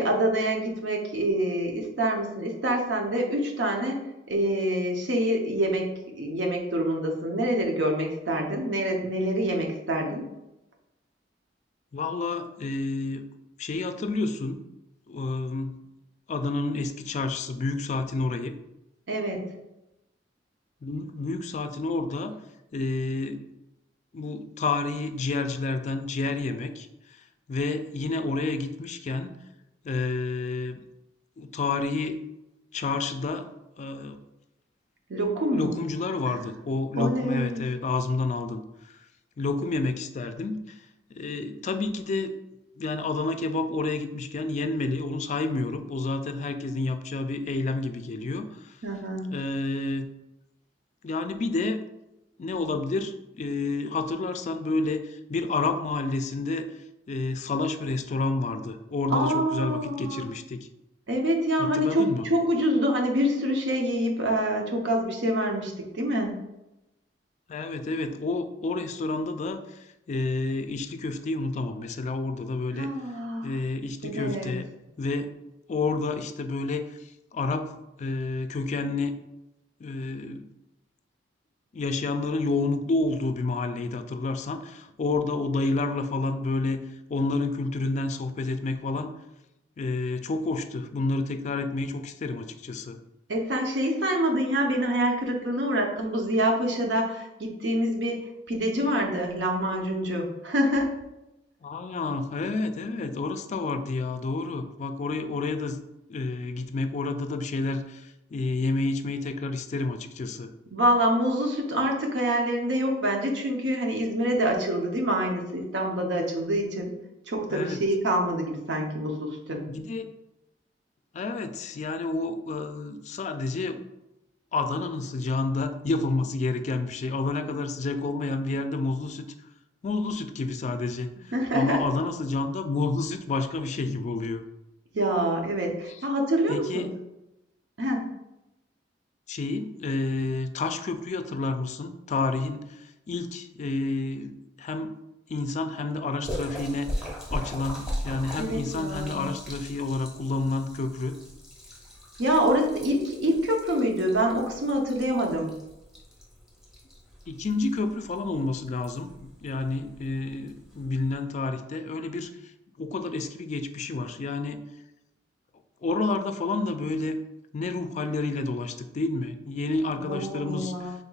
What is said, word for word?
Adana'ya gitmek e, ister misin? İstersen de üç tane e, şeyi yemek yemek durumundasın. Nereleri görmek isterdin? Nere, neleri yemek isterdin? Valla eee, şeyi hatırlıyorsun. Eee, Adana'nın eski çarşısı, Büyük Saat'in orayı. Evet. Büyük Saat'in orada eee, bu tarihi ciğercilerden ciğer yemek ve yine oraya gitmişken eee, bu tarihi çarşıda eee, Lokum mu? lokumcular vardı. O lokum, evet Oley. evet, ağzımdan aldın. Lokum yemek isterdim. Ee, tabii ki de yani Adana kebap oraya gitmişken yenmeli. Onu saymıyorum. O zaten herkesin yapacağı bir eylem gibi geliyor. Hı hı. Ee, Yani bir de ne olabilir? Ee, hatırlarsan böyle bir Arap mahallesinde e, salaş bir restoran vardı. Orada da çok güzel vakit Aa, geçirmiştik. evet ya hani Hatırladın çok mı? çok ucuzdu. Hani bir sürü şey yiyip e, çok az bir şey vermiştik, değil mi? Evet evet, o o restoranda da e, içli köfteyi unutamam. Mesela orada da böyle Aa, e, içli evet. köfte ve orada işte böyle Arap e, kökenli e, yaşayanların yoğunlukta olduğu bir mahalleydi hatırlarsan. Orada o dayılarla falan böyle onların kültüründen sohbet etmek falan e, çok hoştu. Bunları tekrar etmeyi çok isterim açıkçası. E sen şeyi saymadın ya, beni hayal kırıklığına uğrattın. Bu Ziya Paşa'da gittiğimiz bir pideci vardı, lahmacuncu. Aa, evet evet, orası da vardı ya, doğru. Bak oraya oraya da e, gitmek, orada da bir şeyler e, yemeği içmeyi tekrar isterim açıkçası. Valla muzlu süt artık hayallerinde yok bence. Çünkü hani İzmir'e de açıldı, değil mi? Aynısı İstanbul'a da açıldığı için çok da bir şeyi Evet. kalmadı gibi sanki muzlu sütün. Bir de evet yani o e, sadece Adana'nın sıcağında yapılması gereken bir şey. Adana kadar sıcak olmayan bir yerde muzlu süt muzlu süt gibi sadece. Ama Adana sıcağında muzlu süt başka bir şey gibi oluyor. Ya evet. Ha, hatırlıyor musun? Peki Heh, şeyi e, Taş Köprü'yü hatırlar mısın? Tarihin ilk e, hem insan hem de araç trafiğine açılan, yani hem evet insan hem de ya. araç trafiği olarak kullanılan köprü. Ya orası ilk ilk köprü müydü? Ben o kısmı hatırlayamadım. İkinci köprü falan olması lazım. Yani e, bilinen tarihte öyle bir, o kadar eski bir geçmişi var. Yani oralarda falan da böyle ne ruh halleriyle dolaştık değil mi? Yeni arkadaşlarımız, Valla.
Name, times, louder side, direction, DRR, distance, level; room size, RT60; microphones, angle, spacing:
voice 1, 0.0-4.0 4.3-10.3 19.1-19.5 35.1-35.7 36.3-36.4 37.0-37.6 48.8-49.4 59.1-60.3 61.1-66.4 72.7-73.5 74.0-74.5 93.3-98.2 98.5-100.9 110.7-116.9 117.3-119.6 131.3-131.8 134.9-136.9 137.8-138.1 148.4-149.3 152.2-155.5 170.0-170.9, right 1 dB, 85° right, 1 dB, 0.8 m, -26 dB
voice 2, 11.9-13.2 13.6-14.6 15.1-15.8 16.3-18.5 20.8-22.3 22.7-23.4 24.1-27.2 27.5-29.3 29.8-30.8 31.4-32.2 32.7-33.5 33.8-34.2 35.5-38.9 39.4-40.9 41.1-42.3 42.8-48.8 49.3-50.1 51.0-51.8 52.4-56.7 57.1-60.7 61.6-62.3 67.5-72.9 73.4-74.7 75.0-75.3 75.7-77.0 77.3-79.1 79.8-80.5 81.7-86.8 87.1-89.1 89.8-93.0 101.6-105.8 106.1-110.5 117.5-117.8 119.7-120.1 121.1-123.8 124.5-129.3 129.8-134.4 135.9-136.0 136.5-136.9 139.3-144.9 145.3-146.9 147.3-151.2 157.3-162.3 162.8-164.6 165.8-167.2 167.5-170.9, left 3 dB, 40° left, 9 dB, 0.3 m, -29 dB
Splash splatter, 146.2-161.2, equal, 5° right, 0.9 m, -39 dB
5.4 x 3.6 x 2.3 m, 0.92 s
head